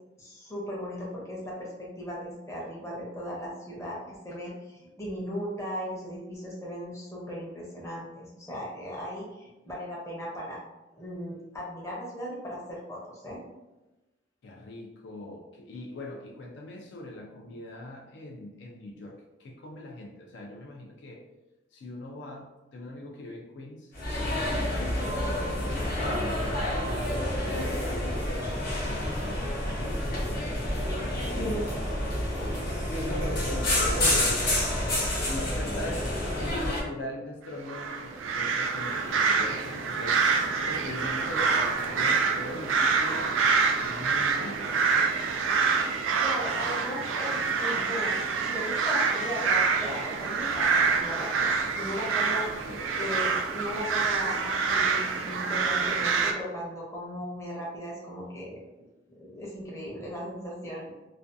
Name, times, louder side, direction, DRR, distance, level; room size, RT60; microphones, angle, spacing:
voice 1, 0.2-10.6 10.9-13.4 31.4-31.6 32.3-32.7 46.2-52.6 53.0-58.6 59.2-60.9, equal, 15° left, -5 dB, 0.6 m, -37 dB
voice 2, 14.4-21.2 21.7-23.9 24.5-28.4 28.7-30.5 31.2-31.8 32.6-33.1 33.4-36.2 36.5-40.2 40.7-43.3 43.8-45.1 52.7-52.8, left 1 dB, 60° left, 0 dB, 0.4 m, -41 dB
sound 1, 23.9-36.8, left 1 dB, 45° left, 0.9 m, -28 dB
sound 2, 37.7-56.3, right 5 dB, 85° right, 0.4 m, -26 dB
2.4 x 2.3 x 2.5 m, 1.1 s
head